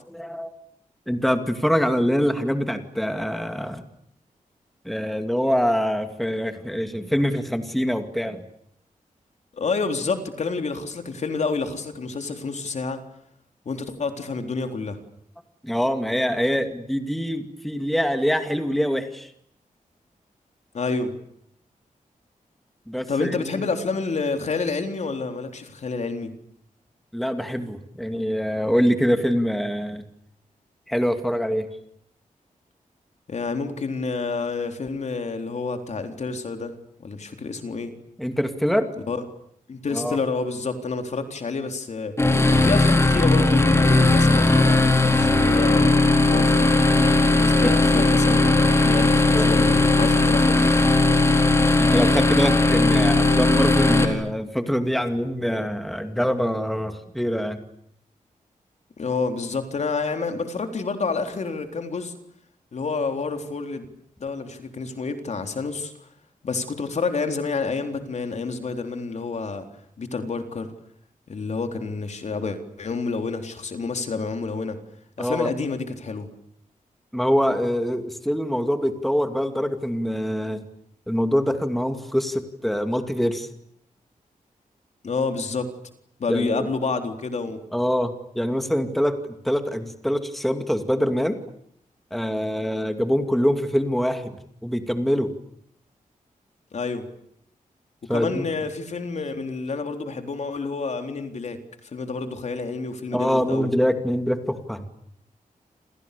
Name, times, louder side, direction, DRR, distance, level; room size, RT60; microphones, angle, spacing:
voice 1, 0.1-0.5 1.1-3.8 4.8-8.4 15.6-19.3 22.9-23.6 27.1-30.0 30.9-31.7 38.2-38.9 39.9-40.2 47.6-47.8 49.3-49.9 51.8-57.6 75.2-75.5 77.1-80.6 81.1-83.5 86.3-86.7 87.7-91.4 92.1-94.4 94.6-95.3 98.1-98.4 103.1-104.9, equal, ahead, 7 dB, 2.4 m, -24 dB
voice 2, 9.5-13.0 13.7-15.0 20.7-21.1 23.1-26.3 33.3-36.7 37.0-37.9 39.1-39.2 39.7-45.9 46.3-46.7 47.4-50.8 59.0-62.1 62.7-63.9 64.2-66.1 66.4-69.6 70.0-70.7 71.3-74.8 75.2-76.3 85.0-85.7 86.2-87.6 96.7-97.0 98.1-101.6 101.9-103.7, left 4 dB, 55° left, 6 dB, 3.8 m, -28 dB
sound 1, 42.2-54.0, left 2 dB, 20° left, 4.2 m, -18 dB
29.0 x 28.5 x 6.9 m, 0.72 s
wide cardioid pair, 170°, 14 cm